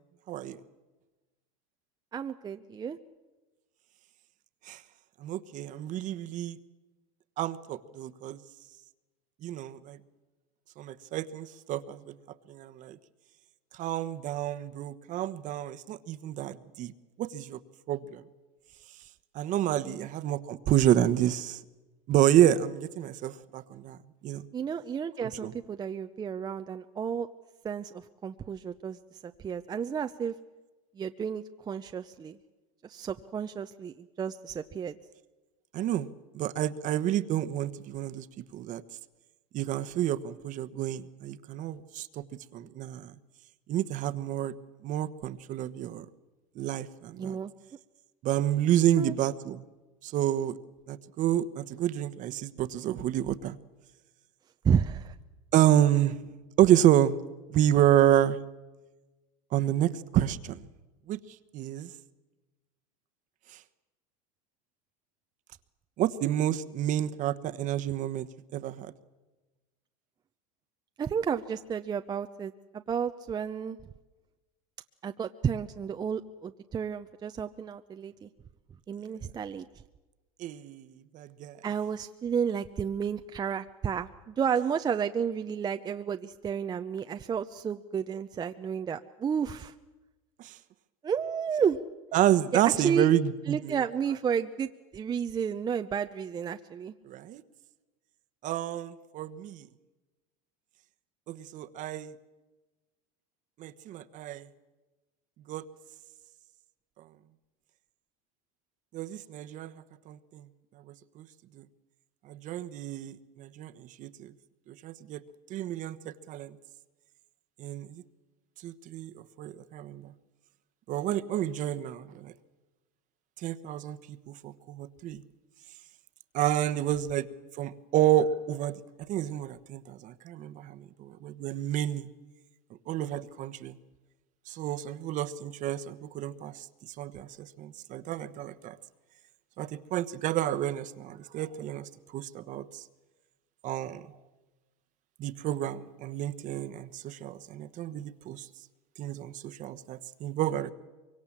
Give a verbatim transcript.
How are you? I'm good. You? I'm okay. I'm really, really amped up though, because you know, like some exciting stuff has been happening, and I'm like, calm down, bro, calm down. It's not even that deep. What is your problem? And normally, I have more composure than this, but yeah, I'm getting myself back on that. You know, You know, you know, there I'm are some sure. people that you'll be around, and all sense of composure just disappears. And it's not as if you're doing it consciously; just subconsciously, it just disappeared. I know, but I, I really don't want to be one of those people that you can feel your composure going and you cannot stop it from nah. You need to have more more control of your life than that. Emo. But I'm losing the battle. So not to go not to go drink like six bottles of holy water. Um okay, so we were on the next question, which is what's the most main character energy moment you've ever had? I think I've just told you about it. About when I got thanked in the old auditorium for just helping out a lady, a minister lady. Hey, bad guy. I was feeling like the main character. Though as much as I didn't really like everybody staring at me, I felt so good inside knowing that oof. Mm, That's you're that's a very actually looking good at me for a good reason, not a bad reason actually. right? Um, for me, okay, so I my team and I got um there was this Nigerian hackathon thing that we're supposed to do. I joined the Nigerian initiative. They were trying to get three million tech talents in is it two, three, or four years? I can't remember. But when when we joined now, there were like ten thousand people for cohort three. And it was like from all over the, I think it's more than ten thousand. I can't remember how many, but we were many from all over the country. So some people lost interest, some people couldn't pass this one of the assessments, like that, like that, like that. So at a point to gather awareness now, they started telling us to post about um the program on LinkedIn and socials. And I don't really post things on socials that involve our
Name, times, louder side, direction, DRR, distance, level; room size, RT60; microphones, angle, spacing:
voice 1, 2.1-3.0 19.8-20.1 24.5-27.3 27.6-29.0 29.2-30.4 31.0-32.4 32.8-34.9 47.2-47.5 49.0-49.1 54.6-55.1 71.0-72.5 72.9-73.8 75.0-78.3 78.9-79.6 81.6-89.7 91.0-91.8 92.5-93.1 93.5-96.9, right 7 dB, 20° right, 7 dB, 0.7 m, -31 dB
voice 2, 5.2-6.6 7.4-8.4 9.4-10.0 10.8-12.1 12.5-13.0 13.8-16.9 17.2-17.6 17.9-18.2 19.3-21.6 22.1-24.0 24.2-24.4 25.2-25.5 35.7-38.3 38.5-38.8 39.5-42.1 42.5-43.1 43.7-44.5 44.8-46.0 46.6-47.4 48.2-49.6 50.0-50.6 50.9-53.6 55.5-56.2 56.6-57.1 57.5-58.4 59.5-60.6 61.1-61.2 61.5-61.9 66.0-68.3 68.5-68.9 80.4-81.6 90.4-90.5 92.1-93.8 97.0-97.4 98.4-99.7 101.3-102.1 103.6-104.5 105.5-105.6 108.9-109.7 110.1-110.4 111.2-111.3 111.5-111.6 112.3-114.3 114.8-115.2 115.5-116.5 117.6-118.0 118.6-120.1 120.9-122.3 123.4-125.2 126.3-127.3 127.6-128.8 129.1-132.1 132.9-133.8 134.5-136.7 137.0-138.8 139.6-142.8 143.6-144.0 145.2-148.5 149.0-150.7, right 12 dB, 45° right, 11 dB, 1.2 m, -29 dB
24.5 x 23.5 x 7.4 m, 1.2 s
supercardioid pair, 120°, 18 cm